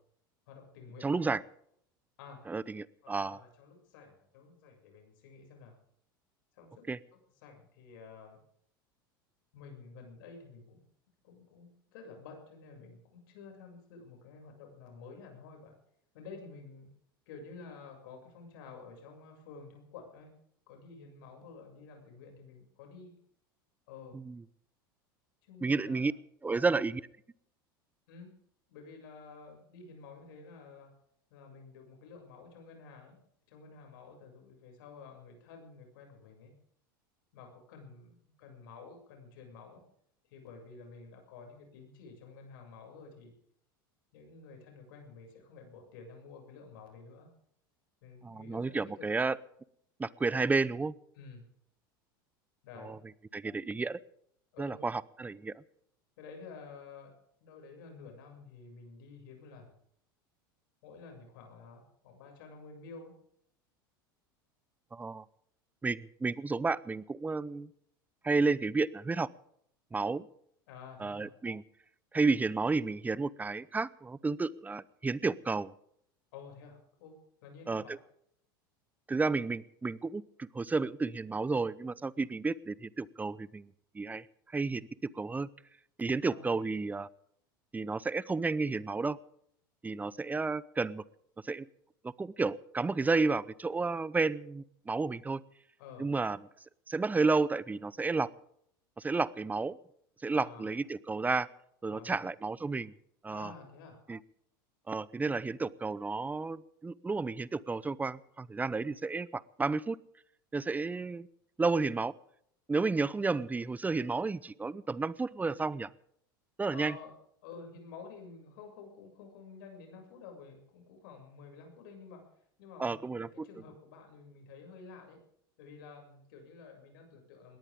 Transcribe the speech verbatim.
Hoạt động tình Trong nguyện. lúc rảnh, À, trả lời tình nguyện. Ờ. ờ, trong lúc rảnh trong lúc rảnh để mình suy nghĩ xem nào. Trong giấc OK. lúc rảnh thì, ờ mình gần đây thì mình cũng cũng cũng rất là bận cho nên là mình cũng chưa tham dự một cái hoạt động nào mới hẳn hoi bạn. Gần đây thì mình, kiểu như là, có cái phong trào ở trong, a, phường, trong quận ấy, có đi hiến máu hoặc là đi làm tình nguyện thì mình có đi. Ờ. Ừm. Chứ Mình nghĩ mình, mình nghĩ ờ chỗ đấy rất là ý nghĩa đấy chứ. Ừm, bởi vì là đi hiến máu như thế là là mình được một cái lượng máu ở trong ngân hàng ấy, trong ngân hàng máu giả dụ về sau, à, người thân, người quen của mình ấy, mà có cần cần máu, cần truyền máu ấy, thì bởi vì là mình đã có những cái tín chỉ trong ngân hàng máu rồi thì những người thân, người quen của mình sẽ không phải bỏ tiền ra mua cái lượng máu đấy nữa. Mình Ờ, nghĩ là nó như sẽ kiểu tiết một cái, kiệm a, đặc quyền hai bên, đúng không? Ừm. Đấy. Ồ, mình mình thấy cái đấy ý nghĩa đấy, rất là Ừ. khoa học, rất là ý nghĩa. Cái đấy là đâu đấy là nửa năm thì mình đi hiến một lần. Mỗi lần thì khoảng, à, khoảng ba trăm năm mươi mi-li-lít ấy. Ờ, mình mình cũng giống bạn, mình cũng, ưm, hay lên cái viện, à, huyết học máu. À, thế Ờ, à? mình thay vì hiến máu thì mình hiến một cái khác nó tương tự là hiến tiểu cầu. Ồ, thế à? Ô, là như Ờ, nào thực bạn? thực ra mình mình mình cũng thực hồi xưa mình cũng từng hiến máu rồi, nhưng mà sau khi mình biết đến hiến tiểu cầu thì mình thì hay hay hiến cái tiểu cầu hơn. Thì hiến tiểu cầu thì, ờ, thì nó sẽ không nhanh như hiến máu đâu, thì nó sẽ cần một nó sẽ nó cũng, kiểu, cắm một cái dây vào cái chỗ, a, ven máu của mình thôi, Ờ. nhưng mà sẽ sẽ mất hơi lâu tại vì nó sẽ lọc nó sẽ lọc cái máu, sẽ lọc À. lấy cái tiểu cầu ra, rồi nó À, trả lại máu cho mình. Ờ, à, thế à? thì ờ, thế nên là hiến tiểu cầu nó lúc lúc mà mình hiến tiểu cầu trong quang khoảng thời gian đấy thì sẽ khoảng ba mươi phút, nó sẽ lâu hơn hiến máu. Nếu mình nhớ không nhầm thì hồi xưa hiến máu thì chỉ có tầm năm phút thôi là xong nhỉ? Rất là nhanh. Ờ, ừ, hiến máu thì không không cũng không không nhanh đến năm phút đâu, bởi cũng cũng khoảng mười mười lăm phút đấy. Nhưng mà nhưng mà Ờ, có mười lăm cái phút, trường ừ. hợp của bạn thì mình thấy hơi lạ đấy, bởi vì là, kiểu như là, mình đang tưởng tượng là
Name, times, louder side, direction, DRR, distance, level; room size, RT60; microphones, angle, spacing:
voice 1, 0.5-1.3 2.2-2.4 3.0-5.8 6.5-8.4 9.5-10.8 11.2-15.8 16.1-16.9 17.3-20.4 20.7-23.1 23.9-24.2 25.4-26.1 26.6-26.8 28.1-28.3 28.7-30.9 31.3-33.2 33.5-36.5 37.3-39.8 40.3-43.3 44.1-47.3 48.0-49.1 51.1-51.5 52.6-53.0 54.5-54.8 56.2-59.7 60.8-63.2 70.7-71.3 76.3-77.2 77.4-78.0 86.2-86.6 95.8-96.1 100.3-100.7 101.9-102.3 103.3-104.0 116.7-117.1 117.4-122.3 122.6-125.2 125.6-127.6, left 4 dB, 70° left, 3 dB, 6.8 m, -51 dB
voice 2, 1.0-1.4 2.5-3.4 6.9-7.0 24.1-24.4 25.6-26.1 26.4-27.0 48.2-49.4 50.0-50.9 52.8-53.0 53.3-54.0 54.6-55.6 64.9-65.2 65.8-67.7 68.2-69.3 69.9-70.3 71.0-71.6 72.1-75.7 77.7-78.0 79.1-83.7 83.9-84.3 84.5-85.5 86.0-87.1 87.7-89.2 89.8-91.0 91.4-91.7 92.0-95.4 96.0-96.4 96.9-98.3 99.0-99.8 100.2-101.5 101.8-102.9 103.2-103.5 104.1-104.2 104.9-110.0 110.5-111.3 111.6-112.1 112.7-115.9 116.6-117.0 122.8-123.5, right 3 dB, 15° right, 20 dB, 0.8 m, -32 dB
21.0 x 18.0 x 3.7 m, 0.68 s
hypercardioid pair, 90°, 12 cm